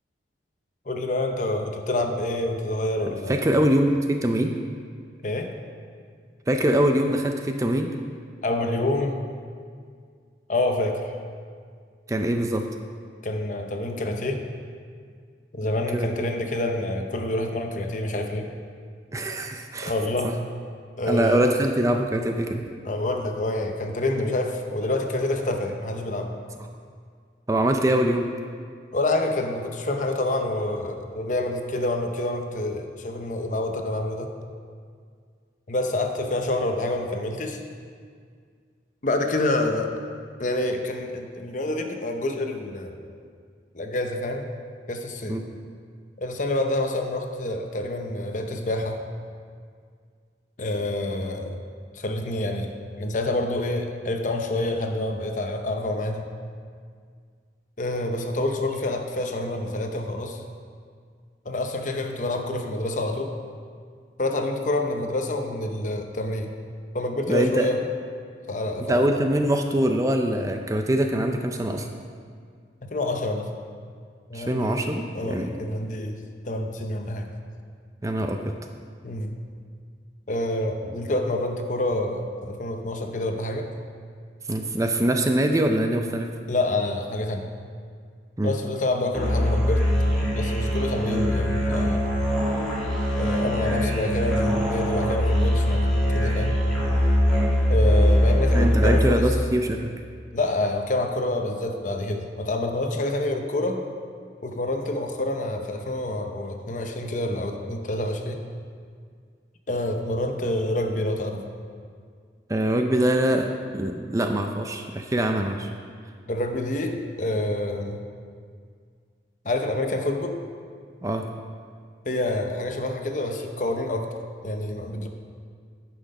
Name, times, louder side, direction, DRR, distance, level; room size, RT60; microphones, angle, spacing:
voice 1, 0.9-3.4 5.2-5.5 8.4-9.2 10.5-11.1 13.2-14.4 15.5-18.5 19.8-20.3 21.0-21.6 22.8-26.3 28.9-34.3 35.7-37.6 39.0-39.9 40.4-43.0 43.7-44.5 44.9-45.4 46.2-49.0 50.6-51.6 51.9-52.7 53.0-56.2 57.8-60.4 61.4-63.3 64.2-66.5 66.9-67.9 68.5-69.3 72.8-73.5 74.3-76.2 76.4-77.3 79.0-79.3 80.3-83.7 86.5-87.5 88.4-89.8 90.4-92.0 93.2-96.6 97.7-99.3 100.3-103.8 104.4-108.4 109.7-111.4 116.3-118.0 119.4-120.4 122.1-124.1 124.4-125.1, left 1 dB, 45° left, 5 dB, 0.7 m, -27 dB
voice 2, 3.1-4.5 6.5-7.9 12.1-12.7 15.9-16.3 19.1-19.9 20.2-20.3 21.1-22.6 27.5-28.3 45.3-45.4 67.3-67.7 68.9-71.9 74.3-75.5 78.0-78.5 84.5-86.3 88.4-88.5 98.5-99.9 112.5-115.7 121.0-121.3, right 1 dB, 15° right, 4 dB, 0.4 m, -23 dB
Musical instrument, 89.1-99.3, equal, 5° left, 1.8 m, -22 dB
10.0 x 6.1 x 5.3 m, 2.1 s
head